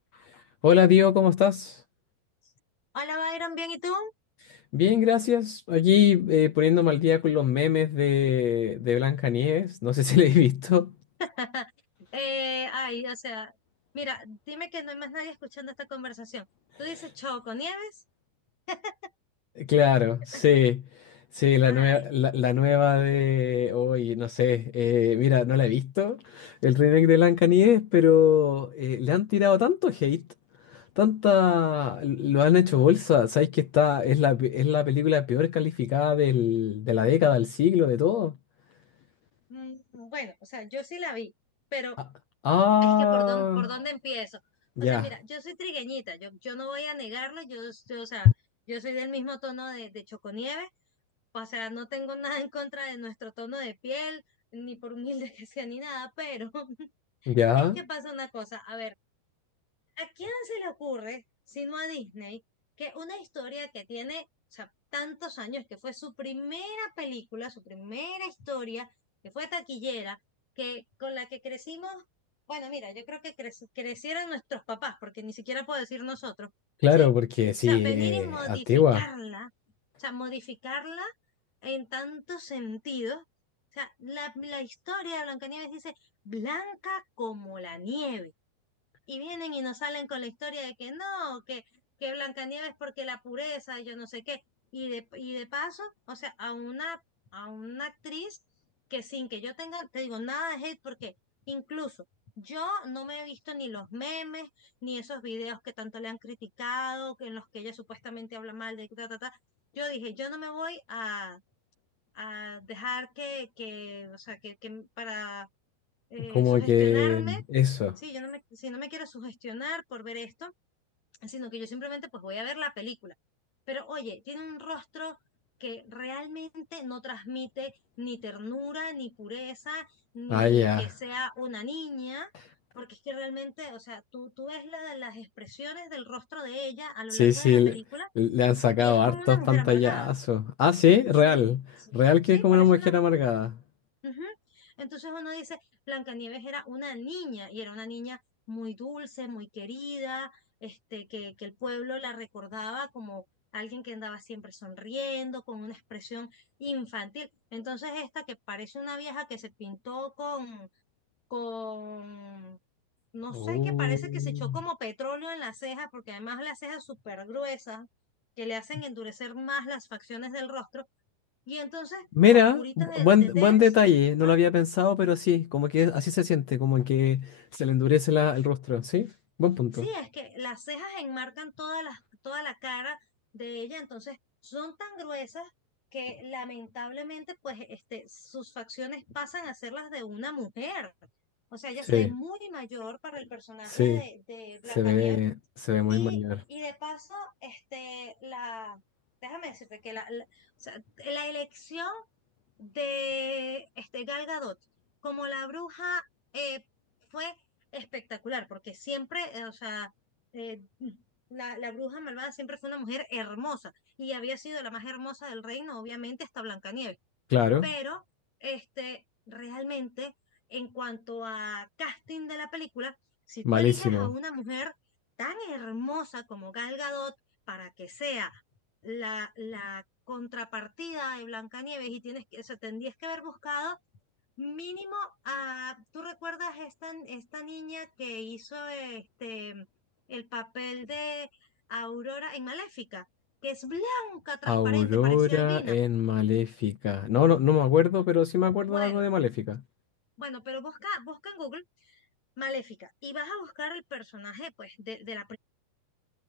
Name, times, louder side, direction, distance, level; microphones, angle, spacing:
voice 1, 0.3-1.8 4.7-10.9 19.6-30.2 30.7-38.3 42.4-43.7 44.8-45.1 57.3-57.8 76.8-79.0 116.3-118.0 130.3-130.9 137.1-137.8 138.2-141.6 141.9-143.6 163.3-164.6 172.2-179.1 179.4-179.9 191.8-192.1 193.7-194.0 194.7-196.4 217.3-217.7 223.4-224.1 244.5-249.6, left 10 dB, 80° left, 1.5 m, -22 dB
voice 2, 2.9-4.1 11.2-11.7 12.1-13.5 13.9-16.5 16.8-18.0 18.7-18.9 20.3-20.4 21.6-22.1 39.5-41.3 41.7-42.0 42.8-44.4 44.8-48.3 48.7-50.7 51.3-54.2 54.5-56.9 57.2-58.9 60.0-61.2 61.5-62.4 62.8-64.3 64.5-68.9 69.2-70.2 70.6-72.0 72.5-76.5 77.0-77.1 77.6-79.5 80.0-81.1 81.6-83.2 83.7-85.9 86.3-88.3 89.1-91.6 92.0-94.4 94.7-97.0 97.3-98.4 98.9-101.1 101.5-102.0 102.4-109.4 109.7-111.4 112.2-115.5 116.1-117.4 118.0-120.5 121.2-123.1 123.7-125.2 125.6-129.9 130.1-132.3 132.8-138.1 138.8-140.1 141.2-141.5 141.9-142.0 142.3-143.0 144.0-145.6 145.9-148.2 148.5-153.2 153.5-160.7 161.3-162.6 163.1-167.9 168.4-170.9 171.5-173.6 174.2-174.3 179.8-183.0 183.3-184.2 184.4-185.5 185.9-190.9 191.5-195.2 195.9-196.2 196.5-198.8 199.2-202.0 202.6-204.6 205.0-206.1 206.3-206.6 207.1-207.4 207.7-209.9 210.3-211.0 211.3-213.7 214.0-217.0 217.6-218.0 218.4-219.0 219.3-220.1 220.5-223.0 223.3-224.7 225.2-227.2 227.5-228.4 228.8-233.8 234.4-239.7 240.1-241.3 241.7-243.1 243.4-245.8 248.7-249.1 250.2-251.6 252.4-255.4, left 4 dB, 40° left, 7.7 m, -37 dB
omnidirectional pair, 4.8 m